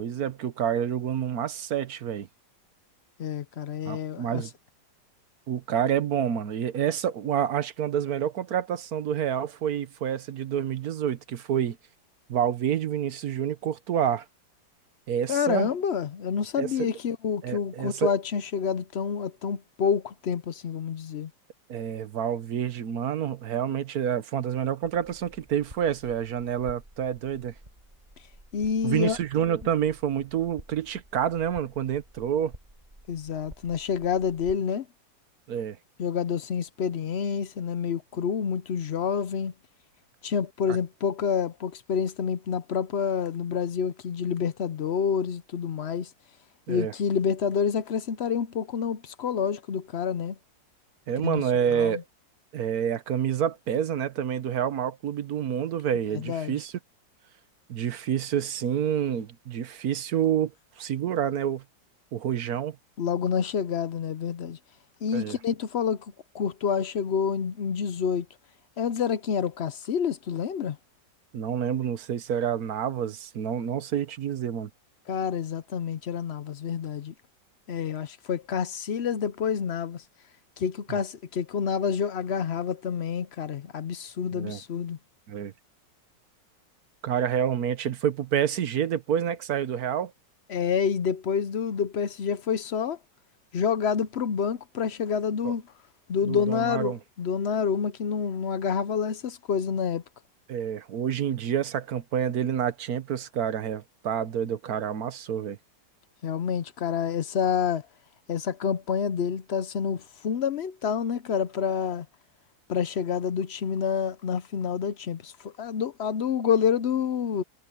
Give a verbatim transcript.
Pois é, porque o cara jogou no macete, velho. É, cara, é. Mas o cara é bom, mano. E essa, a- acho que uma das melhores contratações do Real foi, foi essa de dois mil e dezoito, que foi Valverde, Vinícius Júnior e Courtois. Essa, Caramba, eu não essa, sabia que o, que é- o essa, Courtois tinha chegado tão, há tão pouco tempo assim, vamos dizer. é, Valverde, mano, realmente é, foi uma das melhores contratações que teve, foi essa, velho. A janela tá é doida. O E, a- Vinícius Júnior também foi muito criticado, né, mano, quando entrou. exato, na chegada dele, né? É, Jogador sem experiência, né? Meio cru, muito jovem. Tinha, por a- exemplo, pouca, pouca experiência também na própria, no Brasil aqui de Libertadores e tudo mais. E é, que Libertadores acrescentaria um pouco no psicológico do cara, né? é, mano, Internacional, é, é, a camisa pesa, né, também do Real, maior clube do mundo, velho. É verdade. difícil, difícil assim, difícil segurar, né, o, o Rojão. Logo na chegada, né? Verdade. E que É. nem tu falou que o Courtois chegou em em dezoito. Antes era quem? Era o Casillas, tu lembra? Não lembro, não sei se era Navas, não, não sei te dizer, mano. Cara, exatamente, era Navas, verdade. É, eu acho que foi Cacilhas, depois Navas. Que que o, Cac... que que o Navas jo- agarrava também, cara? Absurdo, absurdo. É, é. O cara realmente, ele foi pro P S G depois, né, que saiu do Real. É, e depois do, do P S G foi só jogado pro banco pra chegada do, do Do Donaru, Donnarumma. Donnarumma, que não, não agarrava lá essas coisas na época. É, hoje em dia, essa campanha dele na Champions, cara, é, tá doido, o cara amassou, velho. Realmente, cara, essa, essa campanha dele tá sendo fundamental, né, cara, pra, pra chegada do time na, na final da Champions. Fo- A do, a do goleiro do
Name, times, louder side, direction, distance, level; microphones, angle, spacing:
voice 1, 0.0-2.3 3.9-4.5 5.5-11.8 12.3-14.2 15.1-15.7 16.6-16.9 17.4-18.1 21.7-27.5 28.8-32.5 35.5-35.8 46.7-46.9 51.1-52.0 52.5-56.7 57.7-60.5 60.8-61.6 62.1-62.8 65.1-65.4 71.3-74.7 80.9-81.0 84.3-84.6 85.3-85.5 87.0-90.1 95.4-95.5 96.2-97.0 100.5-105.6, right 9 dB, 55° right, 1.4 m, -28 dB
voice 2, 3.2-4.4 15.3-21.3 28.5-29.2 33.1-34.9 36.0-39.5 40.2-46.1 46.7-50.4 51.2-51.4 51.7-52.0 56.1-56.6 63.0-64.6 65.0-68.3 68.8-70.8 75.1-77.1 77.7-80.0 80.6-85.0 90.5-93.0 93.5-95.6 96.1-100.0 106.2-107.8 108.3-112.1 112.7-117.4, left 7 dB, 65° left, 0.6 m, -28 dB
sound 1, 24.8-34.6, right 1 dB, 20° right, 6.2 m, -51 dB
omnidirectional pair, 2.0 m